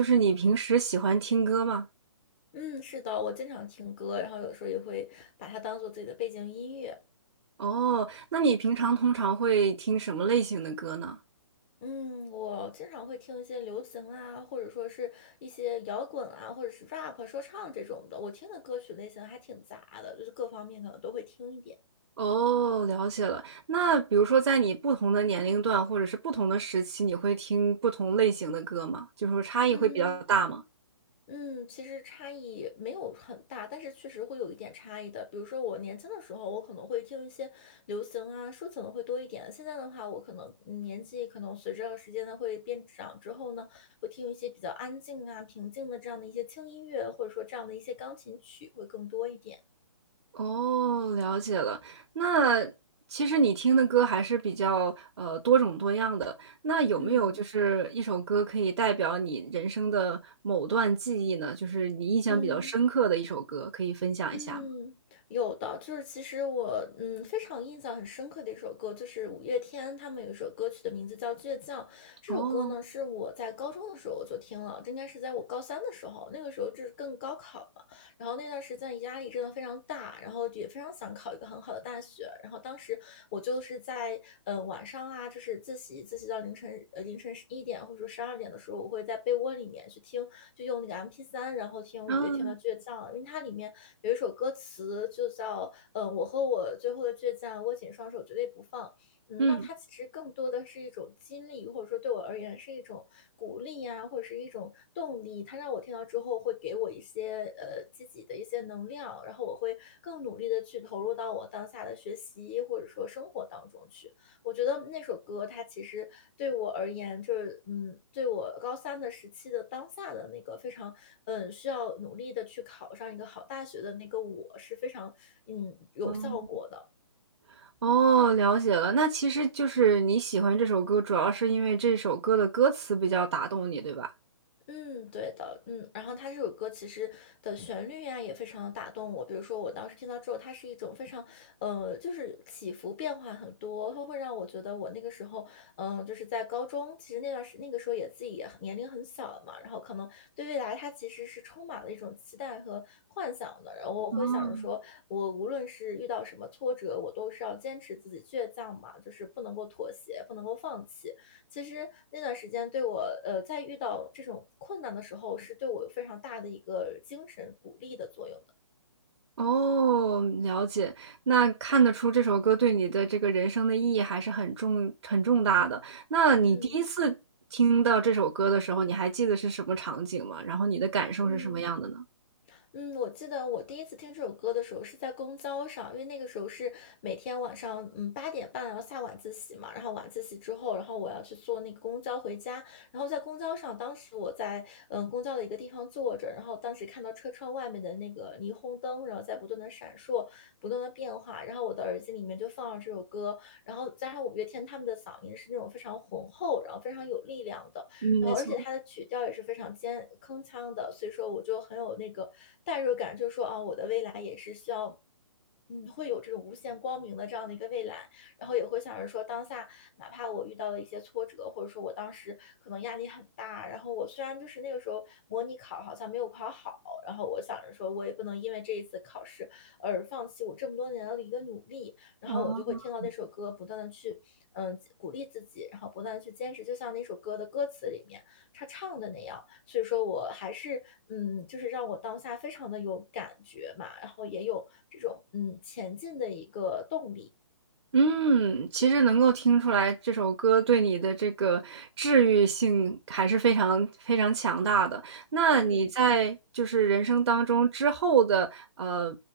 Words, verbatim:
就是你平时喜欢听歌吗？嗯，是的，我经常听歌，然后有时候也会把它当做自己的背景音乐。哦，那你平常通常会听什么类型的歌呢？嗯，我经常会听一些流行啊，或者说是一些摇滚啊，或者是 rap 说唱这种的。我听的歌曲类型还挺杂的，就是各方面可能都会听一点。哦，了解了。那比如说在你不同的年龄段或者是不同的时期，你会听不同类型的歌吗？就是说差异会比较嗯，大吗？嗯，其实差异没有很大，但是确实会有一点差异的。比如说我年轻的时候，我可能会听一些流行啊、抒情的会多一点。现在的话，我可能嗯年纪可能随着时间的会变长之后呢，会听一些比较安静啊、平静的这样的一些轻音乐，或者说这样的一些钢琴曲会更多一点。哦，了解了。那其实你听的歌还是比较呃多种多样的。那有没有就嗯是一首歌可以代表你人生的某段记忆呢？就是你印象比较嗯。深刻的一首歌，可以分享一下吗？嗯，有的，就是其实我嗯非常印象很深刻的一首歌，就是五月天他们有一首歌曲的名字叫《倔强》。这首歌哦，呢是我在高中的时候就听了，这应该是在我高三的时候，那个时候就是更高考嘛，然后那段时间压力真的非常大，然后也非常想考一个很好的大学，然后当时我就是在呃晚上啊，就是自习自习到凌晨呃凌晨十一点或者说十二点的时候，我会在被窝里面去听，就用那个 M P 三，然后听五月天的啊，《倔强》，因为它里面有一首歌词就叫呃我和我最后的倔强，握紧双手绝对不放。嗯，那嗯，它其实更多的是一种激励，或者说对我而言是一种鼓励呀、或者是一种动力。它让我听到之后会给我一些呃积极的一些能量，然后我会更努力的去投入到我当下的学习或者说生活当中去。我觉得那首歌它其实对我而言，就是嗯，对我高三的时期的当下的那个非常嗯需要努力的去考上一个好大学的那个我是非常嗯有效哦。果的。哦，了解了。那其实就是你喜欢这首歌，主要是因为这首歌的歌词比较打动你，对吧？嗯，对的，嗯，然后它这首歌其实的旋律呀也非常地打动我。比如说我当时听到之后，它是一种非常，呃，就是起伏变化很多，它会让我觉得我那个时候，嗯、就是在高中，其实那段时那个时候也自己也年龄很小了嘛，然后可能对未来它其实是充满了一种期待和幻想的。然后我会想着哦，说，我无论是遇到什么挫折，我都是要坚持自己倔强嘛，就是不能够妥协，不能够放弃。其实那段时间对我，呃，在遇到这种困难的时候，是对我有非常大的一个精神鼓励的作用的。哦，了解。那看得出这首歌对你的这个人生的意义还是很重很重大的。那你第一嗯次听到这首歌的时候，你还记得是什么场景吗？然后你的感受是什么嗯。样的呢？嗯，我记得我第一次听这首歌的时候是在公交上，因为那个时候是每天晚上，嗯八点半要下晚自习嘛，然后晚自习之后，然后我要去坐那个公交回家，然后在公交上，当时我在嗯公交的一个地方坐着，然后当时看到车窗外面的那个霓虹灯，然后在不断的闪烁，不断的变化，然后我的耳机里面就放了这首歌，然后加上五月天他们的嗓音是那种非常浑厚，然后非常有力量的，嗯，然后而且没错。它的曲调也是非常尖铿锵的，所以说我就很有那个代入感，就是说啊，我的未来也是需要。嗯，会有这种无限光明的这样的一个未来，然后也会想着说，当下哪怕我遇到了一些挫折，或者说我当时可能压力很大，然后我虽然就是那个时候模拟考好像没有考好，然后我想着说我也不能因为这一次考试而放弃我这么多年的一个努力，然后我就会听到那首歌，不断的去嗯鼓励自己，然后不断的去坚持，就像那首歌的歌词里面他唱的那样，所以说我还是嗯，就是让我当下非常的有感觉嘛，然后也有这种嗯前进的一个动力。嗯，其实能够听出来这首歌对你的这个治愈性还是非常非常强大的。那你嗯。在就是人生当中之后的，呃，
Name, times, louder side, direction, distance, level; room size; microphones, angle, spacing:
voice 1, 0.0-1.8 7.6-11.2 22.2-30.6 50.3-52.7 53.1-64.6 72.3-72.7 92.1-92.5 99.4-99.7 126.0-126.4 127.8-134.1 154.1-154.6 169.4-177.1 177.5-182.0 208.0-208.5 232.3-232.8 247.9-259.2, right 6 dB, 60° right, 0.6 m, -26 dB
voice 2, 2.5-7.0 11.8-21.7 29.7-30.2 31.3-49.6 57.0-57.4 62.3-62.8 64.3-98.9 99.3-107.9 108.1-126.9 134.7-168.4 176.4-176.8 181.2-181.7 182.5-215.0 215.7-247.3 255.5-255.9, left 7 dB, 20° left, 0.3 m, -37 dB
3.4 x 2.2 x 3.9 m
figure-of-eight pair, 145°, 16 cm